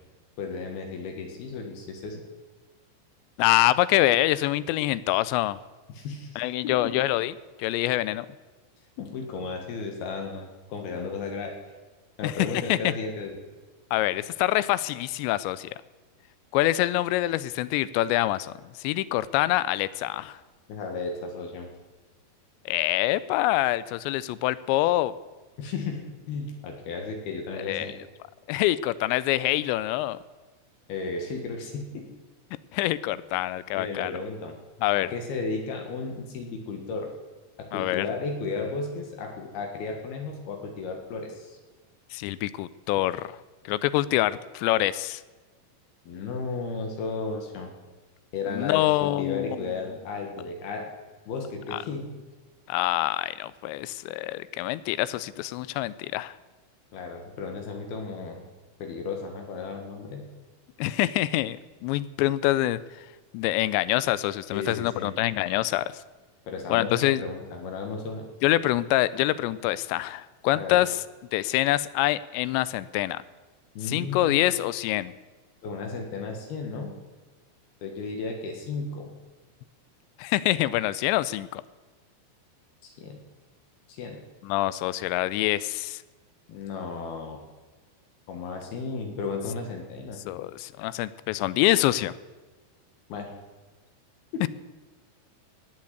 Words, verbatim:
Pues déjeme decirle que sí, soy, sí es ese. Ah, para que vea, yo soy muy inteligentoso. Ay, Yo, yo se lo di, yo le dije veneno. Uy, ¿cómo así? Se estaban confesando cosas graves. Bueno, pregúnteme, ¿qué es la siguiente? A ver, esta está re facilísima, socia. ¿Cuál es el nombre del asistente virtual de Amazon? Siri, Cortana, Alexa. Déjale esta socio. Epa, el socio le supo al pop. Al que hace que yo también le sé. Epa. Y Cortana es de Halo, ¿no? Eh, sí, creo que sí. Cortana, qué Mire, le bacano. pregunto, A ¿a qué ver, se dedica un silvicultor? ¿A a cultivar ver. y cuidar bosques? ¿A, cu- a criar conejos o a cultivar flores? Silvicultor. Creo que cultivar flores. No, socio. Era la de cultivar y No. cuidar árboles. Ah, bosques, que Ah, sí. ay, no puede ser. Qué mentira, Sosito, eso es mucha mentira. Claro, pero no es muy como peligrosa, ¿no? ¿Cuál era el nombre? Muy preguntas de, de engañosas, o si usted me Sí, está sí, haciendo preguntas sí. engañosas. Pero estaban Bueno, buenas las entonces preguntas. Bueno, vamos una. yo le pregunta, yo le pregunto esta. Hágale. ¿Cuántas decenas hay en una centena? ¿Cinco, Mm, diez o cien? pues una centena cien, ¿no? Entonces yo diría que cinco. Bueno, ¿cien o cinco? Cien. Cien. No, socio, era diez. No. ¿Cómo así? Pero cuánto es una centena. Socio, una cent- pues son diez, socio. Bueno,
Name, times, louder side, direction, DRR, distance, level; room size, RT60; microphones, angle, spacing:
voice 1, 0.4-2.2 5.9-6.9 9.0-11.5 12.2-13.4 20.7-21.7 25.6-27.9 30.9-32.1 33.7-34.6 35.0-37.1 37.6-41.6 46.1-47.7 48.3-50.9 51.3-52.1 56.9-58.4 58.8-60.2 64.5-65.1 66.5-68.3 70.5-70.9 73.7-74.5 75.6-76.9 77.8-79.1 82.8-83.2 83.9-84.2 86.5-87.4 88.3-90.2 93.1-93.3 94.3-94.5, left 4 dB, 65° left, 3 dB, 3.3 m, -34 dB
voice 2, 3.4-5.6 6.4-7.3 7.6-8.3 12.2-12.9 13.9-15.7 16.5-20.4 22.7-25.1 27.6-27.9 28.5-30.2 32.7-34.1 34.8-35.1 37.7-38.1 42.1-43.3 43.7-45.2 48.5-49.7 51.7-51.8 52.7-56.3 60.8-63.1 63.3-66.0 66.7-67.2 68.4-71.0 71.3-73.2 73.8-75.1 80.2-81.6 84.4-86.0 90.3-92.1 94.4-94.5, left 16 dB, 85° left, 17 dB, 2.8 m, -25 dB
19.0 x 7.4 x 8.0 m, 1.3 s
omnidirectional pair, 5.2 m